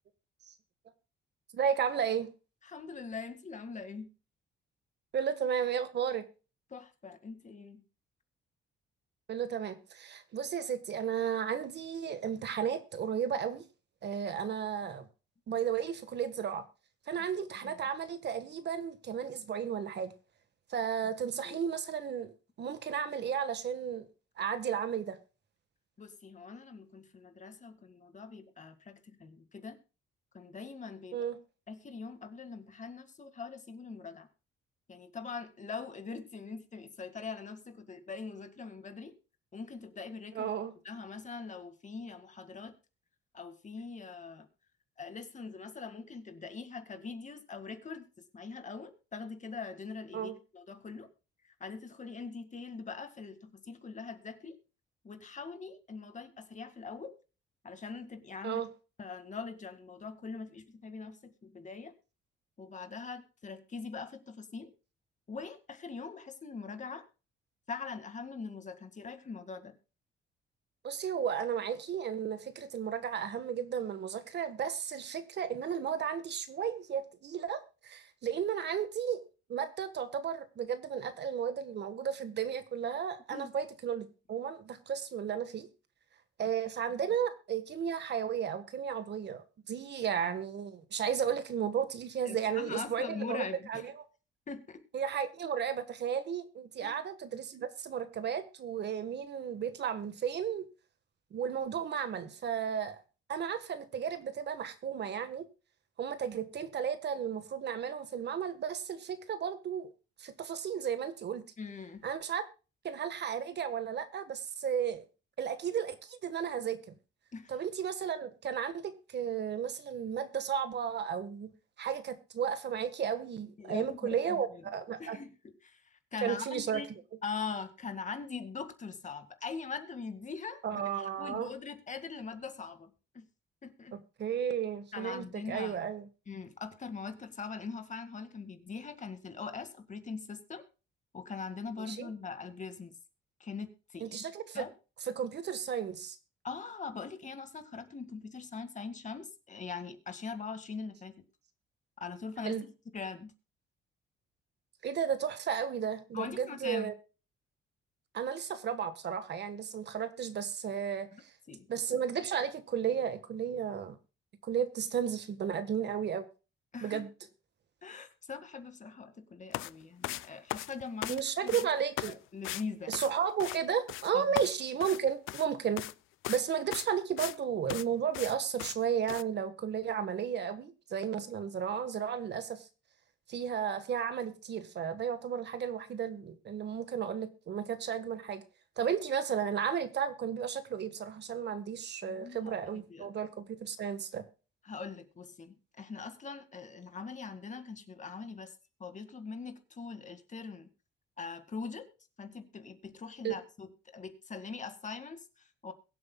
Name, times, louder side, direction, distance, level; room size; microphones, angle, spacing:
voice 1, 1.5-2.3 5.1-6.2 9.3-13.6 14.0-15.1 15.5-16.6 17.1-20.1 20.7-24.1 24.4-25.2 31.1-31.4 40.3-40.7 50.1-50.3 58.4-58.7 70.8-79.2 79.5-85.7 86.4-94.0 94.9-100.6 101.3-103.0 103.3-105.4 106.0-109.9 110.2-111.4 112.0-112.4 112.8-115.1 115.4-116.9 117.5-121.5 121.8-125.2 126.2-126.8 130.6-131.5 133.9-136.0 141.9-142.1 144.0-144.7 145.1-146.2 152.4-152.6 154.8-156.9 158.1-161.3 161.7-164.0 164.4-166.3 166.8-167.1 171.1-172.1 172.9-175.8 176.3-182.7 183.3-188.4 188.8-194.2 203.2-203.3, right 8 dB, 60° right, 1.4 m, -34 dB
voice 2, 2.6-4.1 6.7-7.8 17.6-17.8 21.0-21.1 21.4-21.6 26.0-29.8 30.3-31.2 31.7-34.3 34.9-39.1 39.5-40.5 40.8-42.8 43.3-44.5 45.0-48.0 48.3-51.1 51.4-54.6 55.0-57.1 57.6-58.6 59.0-61.9 62.6-64.7 65.3-67.0 67.7-69.8 83.3-83.5 92.2-93.9 94.5-94.8 96.8-97.0 111.6-112.0 117.3-117.5 123.6-124.7 125.0-126.9 127.2-133.3 133.6-133.9 134.9-135.8 136.3-140.7 141.1-142.9 143.4-144.2 144.5-144.7 146.4-151.2 152.0-152.6 152.9-153.3 156.1-156.9 161.1-161.2 161.5-161.7 166.7-167.1 167.8-171.2 171.5-171.7 172.1-172.9 174.1-174.4 192.0-193.1 194.6-198.5 198.8-200.7 201.2-201.9 202.2-203.7 203.9-205.7, left 5 dB, 40° left, 2.0 m, -42 dB
sound 1, 169.5-169.7 170.0-171.2 171.5-171.7 172.0-172.2 172.4-172.6 172.9-173.6 173.9-174.1 174.4-175.5 175.8-175.9 176.2-176.4 176.7-177.4 177.7-177.9 178.1-178.3 178.6-178.8 179.1-179.2, left 17 dB, 90° left, 0.4 m, -38 dB
22.5 x 7.8 x 2.3 m
cardioid pair, 90°, 20 cm